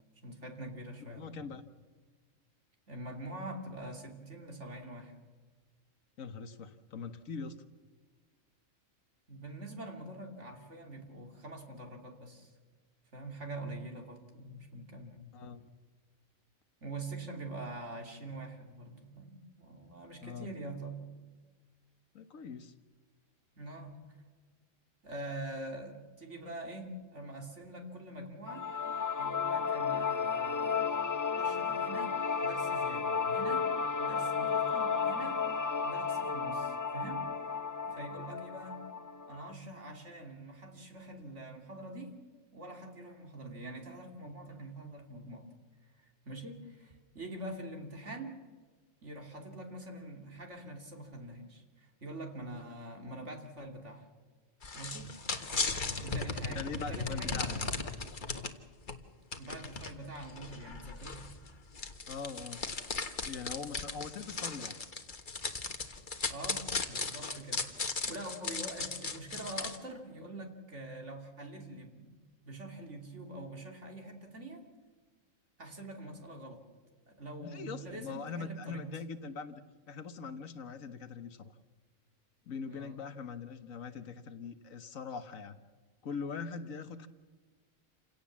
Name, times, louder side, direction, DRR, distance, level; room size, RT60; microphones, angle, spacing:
voice 1, 0.2-1.4 2.9-5.1 9.3-12.5 13.1-15.3 16.8-21.0 23.5-24.1 25.0-28.7 29.2-30.8 31.4-33.7 34.0-35.5 35.8-37.3 37.8-38.8 39.3-42.2 42.5-45.5 46.0-48.4 49.0-54.0 54.7-55.3 56.0-57.6 59.4-61.2 66.3-72.1 72.4-74.6 75.6-76.6 77.2-78.9 82.6-83.0, right 2 dB, 60° right, 3 dB, 3.2 m, -45 dB
voice 2, 1.1-1.6 6.2-7.6 15.3-15.7 20.2-20.5 22.1-22.7 30.8-30.9 56.5-57.7 62.1-62.6 63.2-64.8 77.4-79.6 79.9-81.5 82.5-85.6 86.0-87.1, left 5 dB, 85° left, 10 dB, 1.6 m, -42 dB
sound 1, 28.5-39.5, left 5 dB, 20° left, 0.5 m, -33 dB
sound 2, 54.6-58.5 58.9-59.0 59.3-69.8, left 4 dB, 40° left, 1.5 m, -37 dB
28.5 x 17.0 x 7.3 m, 1.4 s
omnidirectional pair, 1.4 m